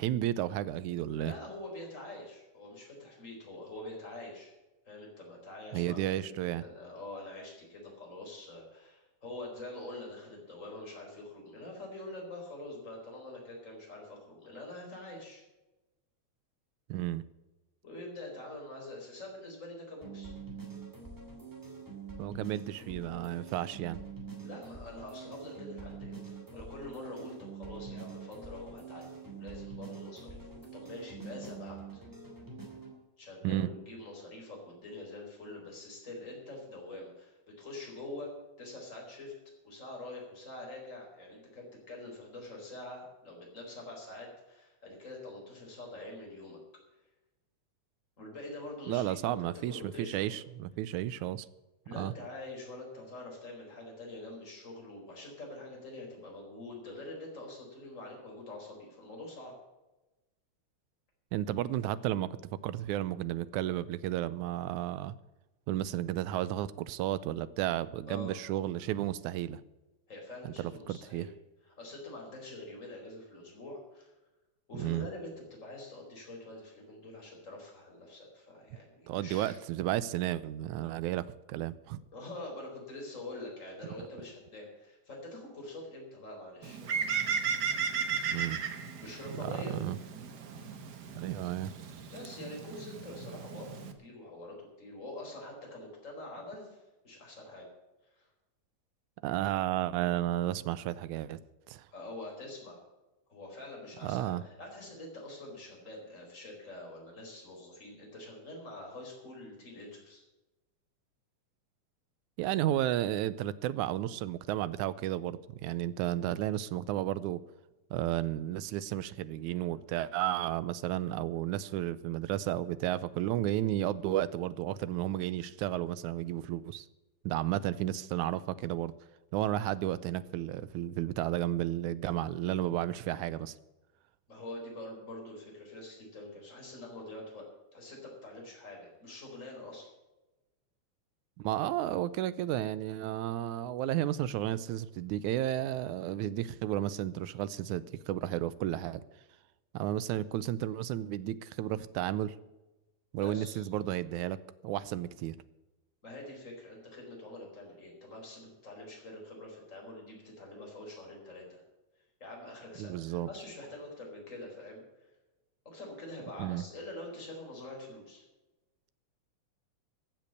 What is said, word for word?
حين بيت او حاجه اكيد ولا لا، ايه؟ هو بيتعايش، هو مش فاتح بيت، هو هو بيتعايش. فاهم انت؟ بتعايش هي دي واحد. عيشته يعني. انا اه انا عشتي كده خلاص. هو زي ما قلنا دخل الدوامة مش عارف يخرج منها، فبيقول لك بقى خلاص بقى طالما انا كده كده مش عارف اخرج منها، انا هتعايش. امم. ويبدأ يتعامل معاه زي اساسا. بالنسبة لي ده كابوس. ما كملتش فيه بقى، ما ينفعش يعني. لا، ما انا اصل هفضل كده لحد امتى؟ انا كل مرة اقول طب خلاص يا عم فترة وهتعدي، ولازم برضه مصاريف. طب ماشي ماذا بعد؟ شغال امم. وبتجيب مصاريفك والدنيا زي الفل، بس ستيل انت في دوامة. بتخش جوه تسع ساعات شيفت، وساعة رايح وساعة راجع، يعني انت كده بتتكلم في حداشر ساعة لو بتنام سبع ساعات. ادي كده تمنتاشر ساعة ضايعين من يومك، والباقي ده برضو لا مش لا، ليك صعب، انت، ما فيش ما فيش ترانسبورتيشن. عيش ما فيش عيش اصلا. لا انت اه. عايش ولا انت هتعرف تعمل حاجة تانية جنب الشغل، وعشان تعمل حاجة تانية هتبقى مجهود، ده غير ان انت اصلا طول اليوم عليك مجهود عصبي، فالموضوع صعب. انت برضه، انت حتى لما كنت فكرت فيها، لما كنا بنتكلم قبل كده، لما تقول مثلا كده تحاول تاخد كورسات ولا بتاع جنب اه، الشغل، شبه مستحيلة. هي فعلا انت لو شبه فكرت فيها. مستحيل. اصل انت ما عندكش غير يومين اجازة في الاسبوع، وفي امم. الغالب انت بتبقى عايز تقضي شوية وقت في اليومين دول عشان ترفه عن نفسك، فيعني تقضي مش وقت بتبقى عايز تنام، انا جاي لك في الكلام. اه، ما انا كنت لسه اقول لك يعني ده لو انت مش هتنام. فانت تاخد كورسات امتى بقى معلش؟ مش رفاهية. آه. ايوه ايوه. بس يعني كول سنتر الصراحة مواقفه كتير وحواراته كتير، وهو اصلا حتى كمجتمع عمل مش احسن حاجة. آه انا بسمع شوية حاجات. او هتسمع، هو فعلا مش احسن حاجة. اه. هتحس ان انت اصلا مش شغال آه، في شركة ولا ناس موظفين، انت شغال مع هاي سكول تين ايجرز. يعني هو تلات ارباع او نص المجتمع بتاعه كده برضه، يعني انت انت هتلاقي نص المجتمع برضه. آه، ناس لسه مش خريجين وبتاع مثلا، او ناس في في المدرسة او بتاع، فكلهم جايين يقضوا وقت برضه اكتر من هم جايين يشتغلوا مثلا ويجيبوا فلوس. ده عامة في ناس انا اعرفها كده برضه. لو انا رايح اقضي وقت هناك في ال- في ال- في البتاع ده جنب الجامعة اللي انا ما بعملش فيها حاجة مثلا. ما هو دي بر- برضو الفكرة، في ناس كتير بتعمل كده، بس حاسس انها مضيعة وقت، تحس انت بتتعلمش حاجة، مش شغلانة اصلا. ما اه هو كده كده يعني، آه ولا هي مثلا شغلانه سيلز بتديك، هي بتديك خبره مثلا، انت لو شغال سيلز هتديك خبره حلوه في كل حاجه. اما مثلا الكول سنتر مثلا بيديك خبره في التعامل، ولو ان السيلز بس برضه هيديها لك، هو احسن بكتير. ما هي دي الفكرة، انت خدمة عملاء بتعمل ايه؟ انت ما بس بتتعلمش غير الخبرة في التعامل، دي بتتعلمها في اول شهرين ثلاثة، يا عم اخرك سنة. بس بالظبط. مش محتاج اكتر من كده، فاهم؟ اكتر من كده هيبقى مم. عبث، الا لو انت شايفها مزرعة فلوس.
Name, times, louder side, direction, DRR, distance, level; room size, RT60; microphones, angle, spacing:
voice 1, 0.0-1.3 5.7-6.6 16.9-17.2 22.2-24.0 33.4-33.7 48.9-51.5 51.9-52.1 61.3-62.4 62.6-65.1 65.7-69.6 70.5-71.3 74.8-75.1 79.1-82.0 88.3-88.6 89.3-90.0 91.2-91.7 99.2-101.4 101.7-101.9 104.0-104.4 112.4-117.4 117.9-126.9 127.3-128.9 129.3-133.6 141.4-149.0 149.7-152.4 153.1-154.4 154.6-155.4 162.8-163.3 166.4-166.6, right 13 dB, 90° right, 16 dB, 2.1 m, -33 dB
voice 2, 1.2-4.5 4.9-15.4 17.8-20.3 24.4-32.0 33.2-38.3 38.6-39.3 39.6-46.6 48.2-49.3 49.7-50.4 51.8-59.5 68.1-68.3 70.1-71.3 71.8-74.1 74.7-79.6 82.1-86.9 89.0-89.8 92.1-97.7 98.1-98.3 101.9-102.8 103.3-110.2 134.3-137.4 137.7-139.9 153.2-153.7 156.0-161.6 162.2-165.1 165.6-168.2, left 2 dB, 25° left, -1 dB, 4.7 m, -45 dB
sound 1, 20.0-32.9, right 5 dB, 5° right, 2.6 m, -45 dB
Bird, 86.6-93.9, right 6 dB, 55° right, 1.1 m, -36 dB
15.0 x 7.5 x 8.5 m, 1.0 s
omnidirectional pair, 3.4 m